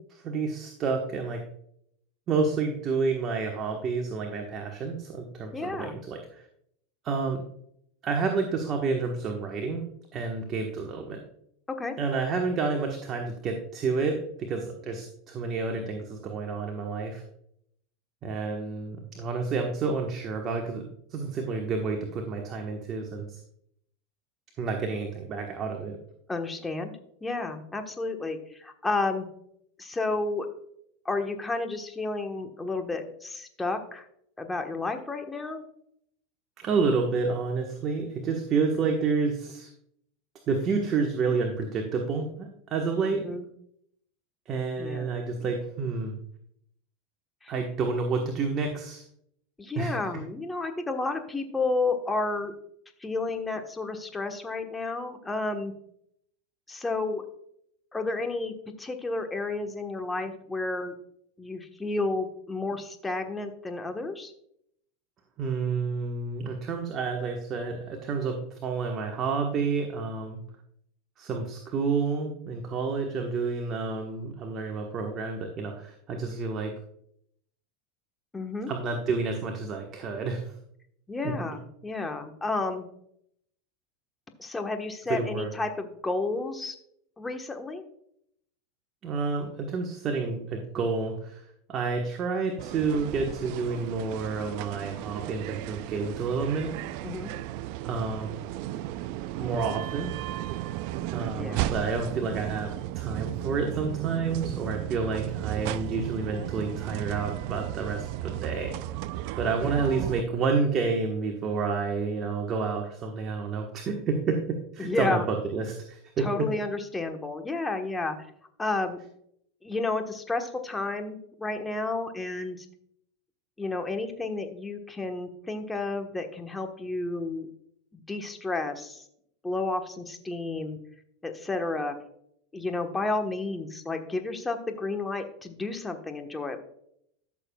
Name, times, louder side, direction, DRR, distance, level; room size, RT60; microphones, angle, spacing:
voice 1, 0.1-1.5 2.3-6.4 7.0-7.4 8.0-9.9 10.1-11.2 12.0-17.2 18.2-23.4 24.6-26.0 36.6-39.7 40.5-43.3 44.5-46.2 47.5-49.0 49.8-50.2 65.4-70.4 71.2-76.8 78.7-80.5 81.2-81.3 85.1-85.5 89.0-96.7 97.8-98.3 99.4-100.1 101.1-108.8 109.4-116.5, right 4 dB, 35° right, 3 dB, 1.3 m, -29 dB
voice 2, 5.5-6.0 11.7-12.0 26.3-26.9 27.2-29.2 29.8-30.5 31.0-34.0 34.4-35.6 43.0-43.4 44.8-45.1 47.4-47.5 49.6-52.5 53.0-55.7 56.7-57.2 57.9-60.9 61.4-64.3 78.3-78.7 81.1-82.9 84.4-86.7 87.2-87.8 97.0-97.3 101.4-101.7 114.8-115.2 116.2-118.2 118.6-119.0 119.6-122.7 123.6-127.5 127.9-129.0 129.4-130.8 131.2-131.9 132.5-136.6, left 3 dB, 15° left, 5 dB, 1.3 m, -31 dB
sound 1, 92.6-110.2, right 14 dB, 60° right, 0.4 m, -34 dB
13.5 x 6.9 x 2.3 m, 0.70 s
supercardioid pair, 115°, 0 cm